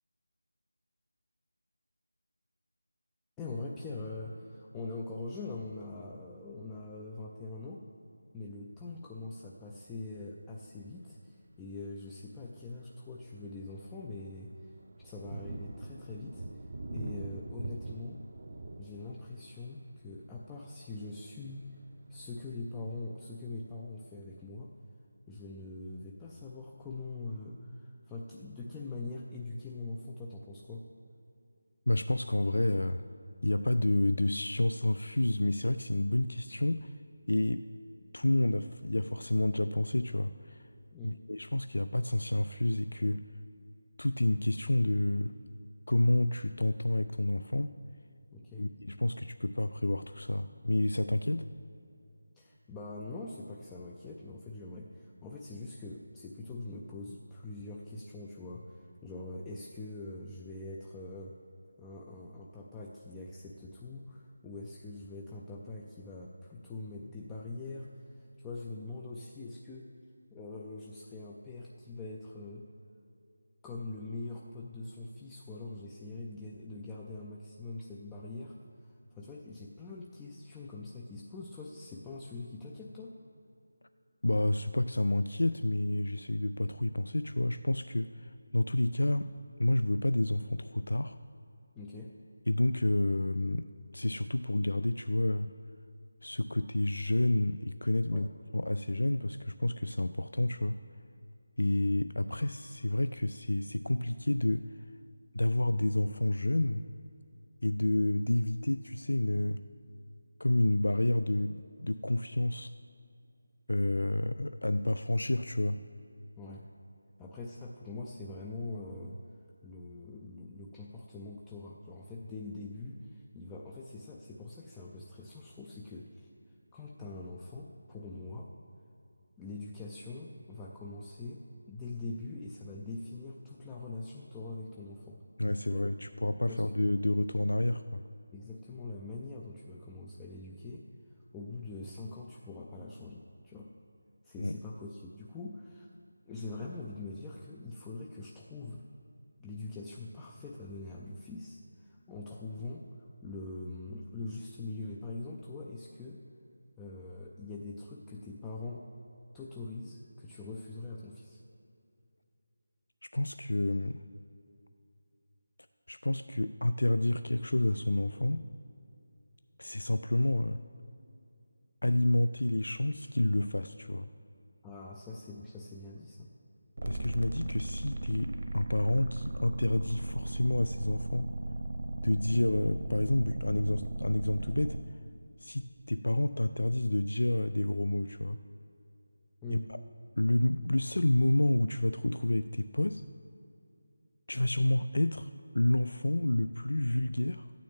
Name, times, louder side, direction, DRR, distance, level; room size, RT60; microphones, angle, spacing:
voice 1, 3.4-7.8 8.3-16.5 16.9-18.2 18.8-21.7 22.1-24.7 25.3-30.9 40.9-41.2 48.3-48.7 52.4-61.3 61.8-69.9 70.3-72.7 73.6-78.6 78.8-83.1 91.8-92.1 98.1-98.3 116.4-116.6 117.2-119.2 119.6-126.3 126.7-128.5 129.4-131.4 131.7-135.2 135.7-135.9 136.5-136.6 138.3-140.9 141.3-143.7 144.2-145.9 146.3-148.8 149.4-156.2 156.8-158.9 159.3-161.4 174.6-176.3 189.4-189.7, left 2 dB, 10° left, -3 dB, 0.3 m, -43 dB
Thunder, 11.4-11.8 12.3-12.5 12.9-23.5, right 2 dB, 45° right, 0.6 m, -45 dB
voice 2, 31.9-33.1 33.4-37.0 37.3-37.7 38.1-40.6 41.0-43.3 44.0-45.3 45.9-47.7 48.6-51.4 84.2-89.3 89.6-91.2 92.5-93.7 93.9-95.5 96.2-98.3 98.5-100.8 101.6-104.7 105.3-106.8 107.6-109.6 110.4-112.7 113.7-115.8 135.4-138.0 144.4-144.6 163.1-164.0 165.9-168.4 169.6-170.6 171.8-174.1 176.8-181.3 182.0-184.8 185.4-188.4 189.5-189.6 190.2-193.0 194.3-195.3 195.5-197.5, left 1 dB, 90° left, 12 dB, 0.3 m, -29 dB
sound 1, 176.8-184.8, right 2 dB, 65° right, 1.0 m, -36 dB
14.0 x 9.1 x 3.6 m, 2.6 s
figure-of-eight pair, 175°, 0 cm